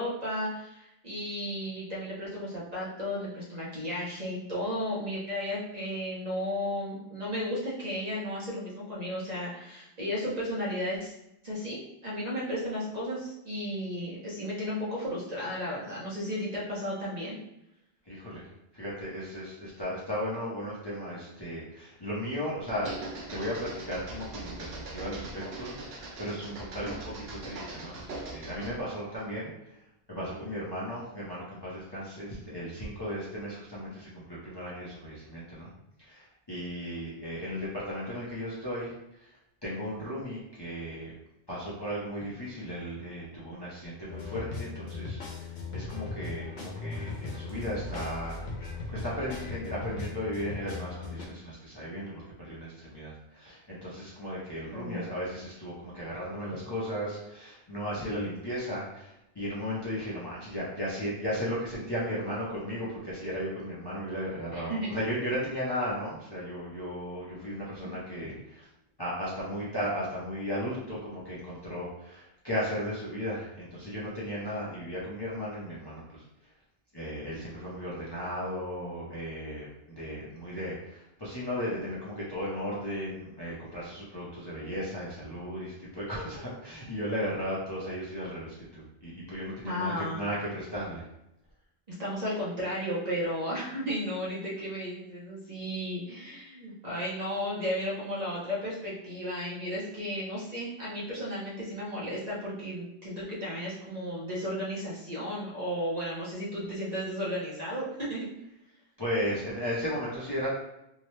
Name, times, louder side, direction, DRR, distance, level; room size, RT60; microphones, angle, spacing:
voice 1, 0.0-11.1 11.4-17.4 26.8-26.9 37.5-37.6 54.7-55.1 64.5-64.9 67.8-67.9 89.7-90.2 91.9-108.3, equal, 40° right, -7 dB, 0.8 m, -34 dB
voice 2, 18.1-22.9 23.3-29.8 30.1-35.7 36.0-41.1 41.5-48.5 48.9-68.7 69.0-76.2 76.9-91.0 109.0-110.5, equal, 30° left, -8 dB, 0.6 m, -36 dB
sound 1, 22.7-28.8, right 2 dB, 70° right, 0.9 m, -41 dB
sound 2, 44.1-51.3, left 3 dB, 85° left, 0.9 m, -38 dB
2.8 x 2.2 x 3.0 m, 0.83 s
omnidirectional pair, 1.1 m